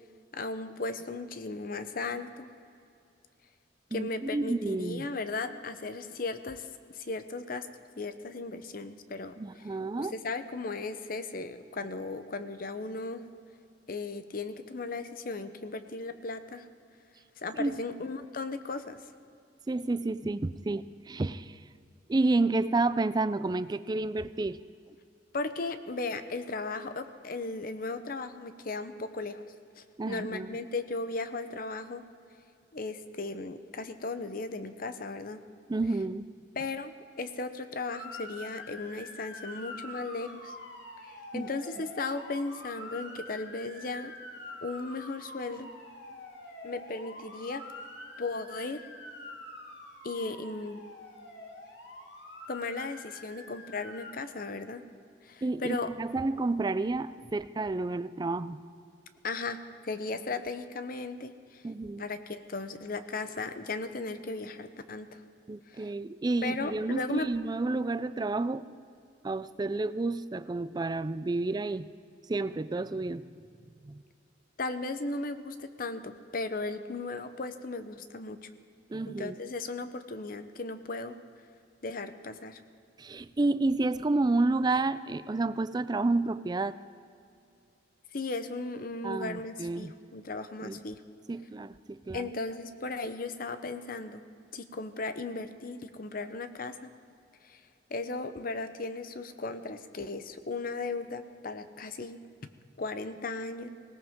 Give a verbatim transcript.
a un puesto muchísimo más alto, que me permitiría, ¿verdad?, hacer ciertas, ciertos gastos, ciertas inversiones, pero Ajá. usted sabe cómo es ese, cuando, cuando ya uno eh, tiene que tomar la decisión en qué invertir la plata, o sea, Sí, aparecen un montón de cosas. sí, sí, sí, sí, sí. ¿Y en qué estaba pensando? ¿Cómo en qué quería invertir? Porque, vea, el trabajo, el, el nuevo trabajo me queda un poco lejos. Ajá. Normalmente yo viajo al trabajo, este, casi todos los días de mi casa, ¿verdad? Ujú. Pero este otro trabajo sería en una distancia mucho más lejos. Entonces he estado pensando en que tal vez ya un mejor sueldo me permitiría poder y, y tomar la decisión de comprar una casa, ¿verdad? ¿Y, y la Pero casa me compraría cerca del lugar de trabajo? ajá, sería estratégicamente Ujú. para que entonces la casa ya no tener que viajar tanto. Ok. Y Pero digamos luego que me, el nuevo lugar de trabajo a usted le gusta como para vivir ahí, siempre, toda su vida. tal vez no me guste tanto, pero el nuevo puesto me gusta mucho. Ujú. Entonces es una oportunidad que no puedo dejar pasar. Y, y si es como un lugar, eh, o sea, un puesto de trabajo en propiedad. Sí, es un, un Ah, lugar ok. más fijo, un trabajo más Sí, fijo. sí, claro, sí, claro. Entonces por ahí yo estaba pensando si comprar, invertir y comprar una casa. Eso, ¿verdad? Tiene sus contras, que es una deuda para casi cuarenta años.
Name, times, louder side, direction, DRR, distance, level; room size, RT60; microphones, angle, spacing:
voice 1, 0.3-2.5 3.9-7.7 8.0-9.7 10.0-13.2 13.9-16.7 17.4-19.0 25.3-29.4 29.8-32.0 32.7-35.4 36.6-36.9 37.2-40.6 41.0-44.1 44.6-45.7 46.6-47.6 48.2-48.8 50.0-50.8 52.5-54.8 55.2-55.9 59.2-59.6 59.8-61.6 62.0-65.2 65.7-65.9 66.4-67.3 74.6-78.4 79.1-81.2 81.8-82.6 88.1-91.0 92.1-94.2 94.5-96.9 97.4-97.6 97.9-102.2 102.8-103.7, left 3 dB, 50° left, 10 dB, 0.8 m, -36 dB
voice 2, 3.9-5.1 9.4-10.1 17.5-17.8 19.7-21.6 22.1-24.6 30.0-30.6 35.7-36.2 41.3-41.5 55.4-58.6 61.6-62.0 65.5-68.6 69.2-71.9 72.3-73.3 73.8-74.0 78.9-79.4 83.0-86.8 89.0-89.9 90.6-90.8 91.3-92.3, right 2 dB, 25° right, 15 dB, 0.4 m, -30 dB
Motor vehicle (road) / Siren, 37.9-54.1, left 1 dB, 85° left, 2.0 m, -46 dB
19.5 x 18.0 x 3.7 m, 2.4 s
head